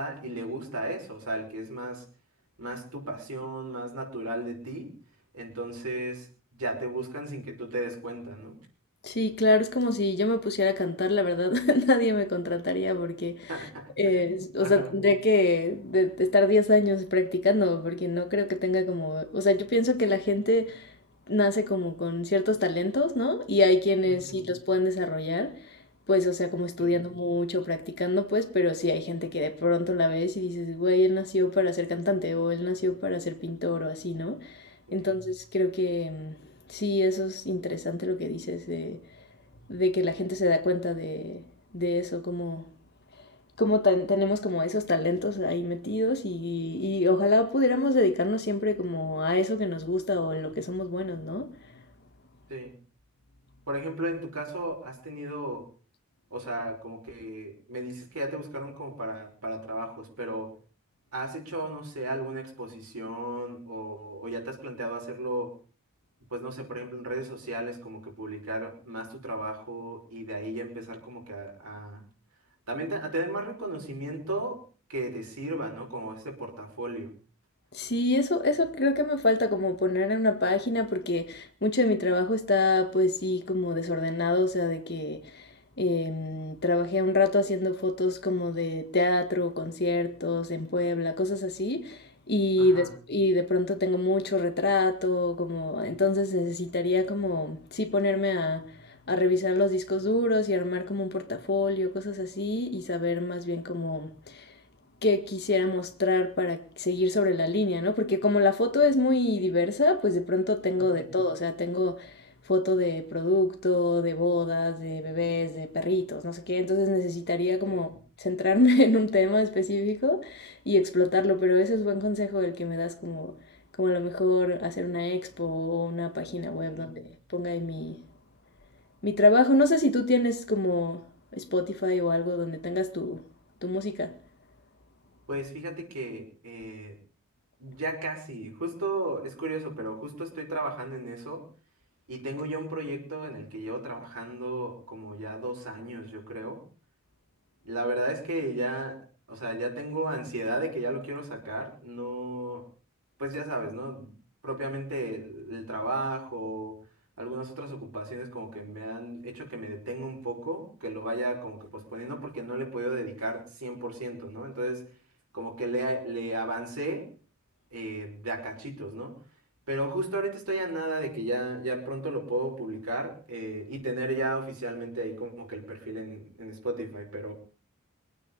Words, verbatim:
y le gusta eso, o sea, el que es más, más tu pasión, más natural de ti, entonces ya te buscan sin que tú te des cuenta, ¿no? Sí, claro, es como si yo me pusiera a cantar, la verdad, nadie me contrataría porque, eh, o sea, Ajá. tendría que de- de estar diez años practicando, porque no creo que tenga como, o sea, yo pienso que la gente nace como con ciertos talentos, ¿no? Y hay quienes sí Ujú. los pueden desarrollar, pues, o sea, como estudiando mucho, practicando, pues, pero sí hay gente que de pronto la ves y dices, güey, él nació para ser cantante o él nació para ser pintor o así, ¿no? Entonces creo que mm, sí, eso es interesante lo que dices de, de que la gente se da cuenta de, de eso, como, como tan- tenemos como esos talentos ahí metidos y, y ojalá pudiéramos dedicarnos siempre como a eso que nos gusta o en lo que somos buenos, ¿no? Sí. Por ejemplo, en tu caso, has tenido, o sea, como que me dices que ya te buscaron como para, para trabajos, pero ¿has hecho, no sé, alguna exposición o, o ya te has planteado hacerlo, pues no sé, por ejemplo, en redes sociales, como que publicar más tu trabajo y de ahí ya empezar como que a, a- también te- a tener más reconocimiento que te sirva, ¿no? Como este portafolio. Sí, eso, eso creo que me falta como poner en una página porque mucho de mi trabajo está pues sí como desordenado, o sea, de que em, trabajé un rato haciendo fotos como de teatro, conciertos en Puebla, cosas así, y, des- Ajá. y de pronto tengo mucho retrato, como, entonces necesitaría como sí ponerme a, a revisar los discos duros y armar como un portafolio, cosas así, y saber más bien como que quisiera mostrar para seguir sobre la línea, ¿no? Porque como la foto es muy diversa, pues de pronto tengo de todo, o sea, tengo foto de producto, de bodas, de bebés, de perritos, no sé qué, entonces necesitaría Sí. como centrarme en un tema específico y explotarlo, pero ese es buen consejo el que me das como, como a lo mejor hacer una expo o una página web Ujú. donde ponga ahí mi, mi trabajo. No sé si tú tienes como Spotify o algo donde tengas tu, tu música. Pues fíjate que eh, ya casi, justo es curioso, pero justo estoy trabajando en eso y tengo ya un proyecto en el que llevo trabajando como ya dos años, yo creo. La verdad es que ya, o sea, ya tengo ansiedad de que ya lo quiero sacar. No, pues ya sabes, ¿no? Propiamente el, el trabajo, algunas otras ocupaciones como que me han hecho que me detenga un poco, que lo vaya como que posponiendo porque no le he podido dedicar cien por ciento, ¿no? Entonces, como que le, le avancé eh, de a cachitos, ¿no? Pero justo ahorita estoy a nada de que ya, ya pronto lo puedo publicar eh, y tener ya oficialmente ahí como que el perfil en, en Spotify, pero...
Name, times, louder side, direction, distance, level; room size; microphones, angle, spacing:
voice 1, 0.0-2.0 2.6-4.9 5.3-6.3 6.5-8.6 13.5-14.2 14.6-14.9 24.1-24.5 26.8-27.0 34.9-35.1 52.5-52.8 53.7-55.7 56.3-60.5 61.1-65.6 66.3-72.0 72.7-74.6 74.9-77.2 92.6-92.9 111.0-111.1 117.7-117.8 126.6-127.0 135.3-137.0 137.6-141.5 142.1-146.6 147.6-149.0 149.3-152.7 153.2-154.1 154.4-156.8 157.2-164.9 165.3-167.1 167.7-169.1 169.7-177.3, right 1 dB, 90° right, 5.5 m, -34 dB
voice 2, 9.0-13.5 14.0-20.9 21.3-25.8 26.1-36.4 36.7-39.0 39.7-41.4 41.7-42.7 43.6-51.5 77.7-85.5 85.8-98.7 99.1-104.5 105.0-112.2 112.5-123.3 123.8-127.0 127.3-128.0 129.0-131.0 131.3-133.2 133.6-134.1, left 2 dB, 50° left, 1.9 m, -26 dB
23.5 x 9.0 x 5.5 m
head